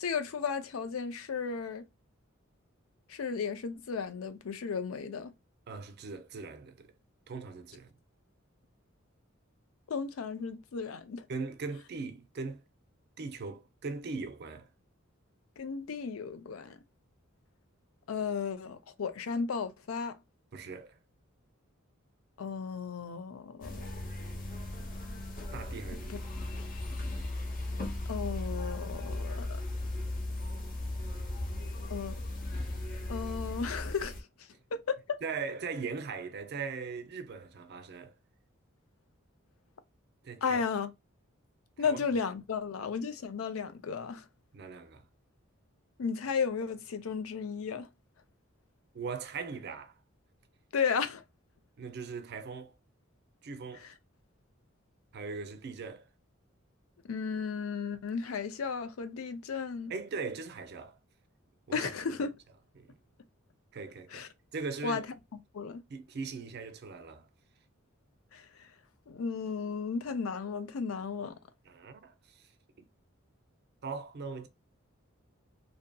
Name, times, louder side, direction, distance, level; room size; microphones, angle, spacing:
voice 1, 0.0-1.9 3.1-5.3 9.9-11.2 15.6-16.8 18.1-20.2 22.4-23.9 26.1-26.2 28.1-29.6 31.9-32.1 33.1-34.1 34.7-35.2 40.4-40.9 41.8-44.2 46.0-47.9 50.7-51.2 53.8-53.9 57.0-59.9 61.7-62.3 64.1-64.3 64.8-65.0 65.5-65.8 68.3-68.4 69.1-71.3, left 5 dB, 90° left, 0.5 m, -34 dB
voice 2, 5.7-6.9 7.3-7.9 11.3-12.6 13.2-14.7 20.5-21.0 25.5-26.1 35.2-38.1 40.2-40.6 41.8-42.0 44.5-45.0 48.9-50.0 51.8-52.7 53.4-53.9 55.1-56.1 59.9-61.0 61.7-61.9 62.8-63.0 63.7-65.0 65.9-67.3 71.6-72.5 72.8-72.9 73.8-74.5, right 4 dB, 50° right, 0.5 m, -40 dB
sound 1, 23.6-34.2, left 1 dB, 40° left, 0.7 m, -37 dB
2.6 x 2.6 x 2.2 m
head